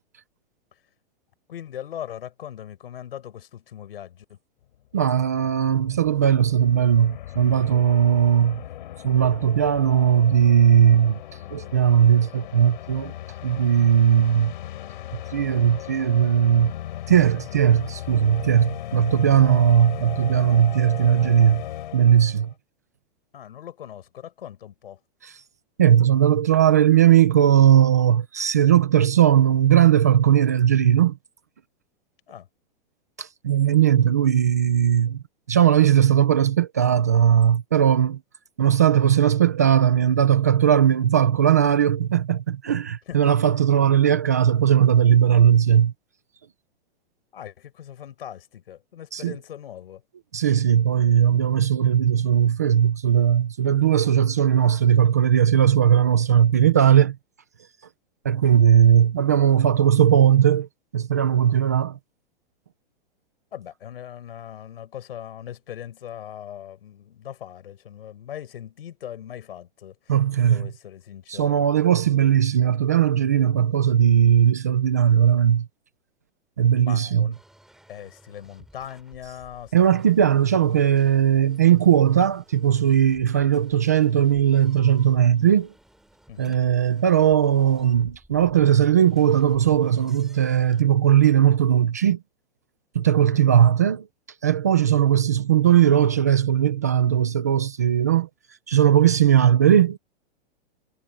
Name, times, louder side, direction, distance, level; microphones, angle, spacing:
voice 1, 1.5-4.4 19.5-19.6 23.3-25.0 32.3-32.5 43.1-43.2 47.3-50.0 63.5-69.9 70.4-71.5 76.8-77.4 77.9-80.0 86.3-86.6 93.3-93.4, left 10 dB, 75° left, 5.5 m, -40 dB
sound 1, 4.7-4.8 5.0-22.5, left 12 dB, 55° left, 4.2 m, -37 dB
voice 2, 4.9-8.6 9.0-11.2 11.5-13.1 13.4-14.5 15.3-16.7 17.1-21.6 21.9-22.5 25.2-25.4 25.8-31.2 33.2-35.2 35.5-38.2 38.6-45.9 49.1-49.4 50.3-57.2 58.2-60.7 60.9-62.0 70.1-70.7 71.3-75.7 76.6-77.3 79.7-85.7 86.4-92.2 92.9-94.1 94.4-98.3 98.7-100.0, right 9 dB, 20° right, 0.3 m, -18 dB
sound 2, 77.3-90.8, right 1 dB, ahead, 4.0 m, -55 dB
supercardioid pair, 175°, 29 cm